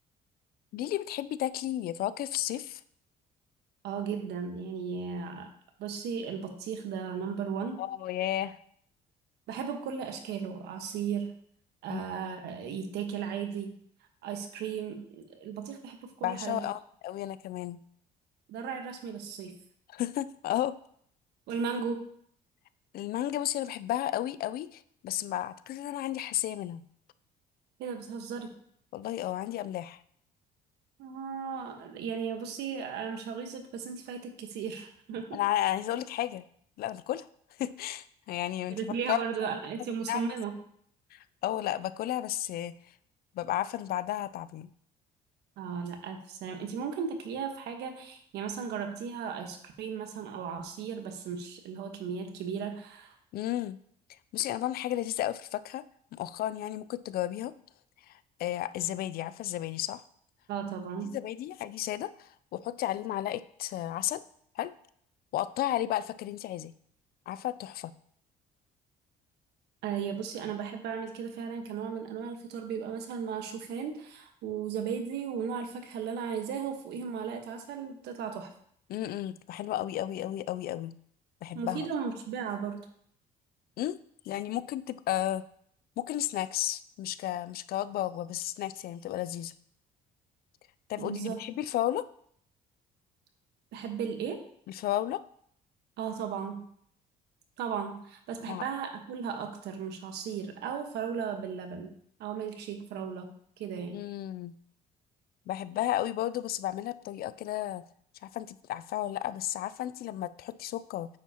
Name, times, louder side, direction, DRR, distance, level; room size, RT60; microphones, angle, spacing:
voice 1, 0.7-2.8 7.8-8.6 11.9-12.0 16.2-17.8 19.9-20.8 22.9-26.8 28.9-30.0 35.3-36.5 36.8-37.3 37.6-39.5 40.1-40.2 41.1-42.7 43.3-44.7 53.3-53.8 54.3-55.8 56.1-57.6 58.1-60.0 61.1-64.2 64.6-64.7 65.3-66.7 67.3-67.9 78.9-80.9 81.4-81.9 83.8-84.0 84.2-85.5 86.0-89.5 90.9-92.1 94.7-95.2 98.5-98.6 103.9-104.5 105.5-107.8 108.2-111.1, left 13 dB, 65° left, 16 dB, 0.4 m, -33 dB
voice 2, 3.8-5.5 5.8-7.8 9.5-11.3 11.8-13.7 14.2-16.6 18.5-19.6 21.5-22.1 27.8-28.5 31.0-35.4 38.7-40.5 45.6-53.2 60.5-61.1 69.8-78.5 81.5-82.9 91.0-91.4 93.7-94.4 96.0-96.6 97.6-101.9 102.2-103.3 103.6-104.0, right 6 dB, 80° right, 5 dB, 1.4 m, -36 dB
9.3 x 7.3 x 2.9 m, 0.65 s
cardioid pair, 110°, 17 cm